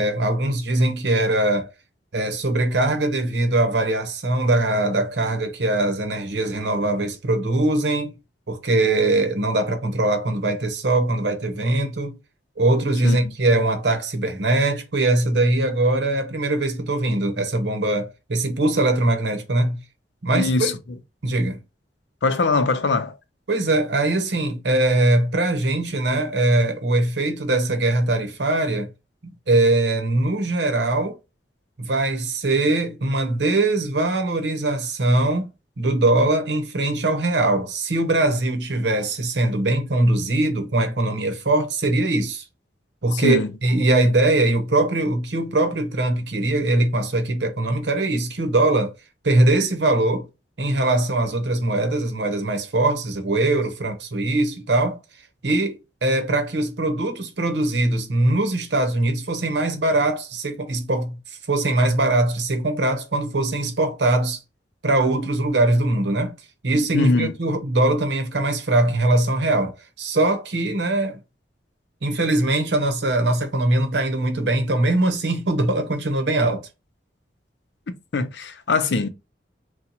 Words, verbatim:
Alguns dizem que era é, sobrecarga devido à variação da, da carga que as energias renováveis produzem, porque não dá para controlar quando vai ter sol, quando vai ter vento. Outros dizem Sim. que é um ataque cibernético, e essa daí agora é a primeira vez que eu estou ouvindo, essa bomba, esse pulso eletromagnético, né? Mas, pois- Isso. diga. Pode falar, não, pode falar. Pois é, aí assim, para a gente, né, é, o efeito dessa guerra tarifária, é, no geral, vai ser uma desvalorização do dólar em frente ao real. Se o Brasil tivesse sendo bem conduzido, com a economia forte, seria isso. Porque, Sim. e, e a ideia, e o próprio, o que o próprio Trump queria, ele com a sua equipe econômica, era isso, que o dólar perdesse valor em relação às outras moedas, as moedas mais fortes, o euro, o franco suíço e tal, e para que os produtos produzidos nos Estados Unidos fossem mais baratos de ser, com- expor- fossem mais baratos de ser comprados quando fossem exportados para outros lugares do mundo, né? E isso significa Uhum. que o dólar também ia ficar mais fraco em relação ao real. Só que, né, infelizmente, a nossa, a nossa economia não está indo muito bem, então mesmo assim o dólar continua bem alto. Assim.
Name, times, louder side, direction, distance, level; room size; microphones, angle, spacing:
voice 1, 0.0-1.7 2.1-8.2 8.5-12.1 12.6-19.8 20.2-20.7 21.2-21.6 23.5-28.9 29.2-31.2 31.8-35.5 35.8-42.4 43.0-48.9 49.2-50.3 50.6-55.0 55.4-61.2 61.5-64.4 64.8-66.3 66.6-71.2 72.0-76.7, right 2 dB, 70° right, 0.9 m, -21 dB
voice 2, 20.3-20.7 22.2-23.1 43.2-43.5 66.9-67.3 78.1-79.1, left 3 dB, 70° left, 0.6 m, -21 dB
2.9 x 2.2 x 3.9 m
head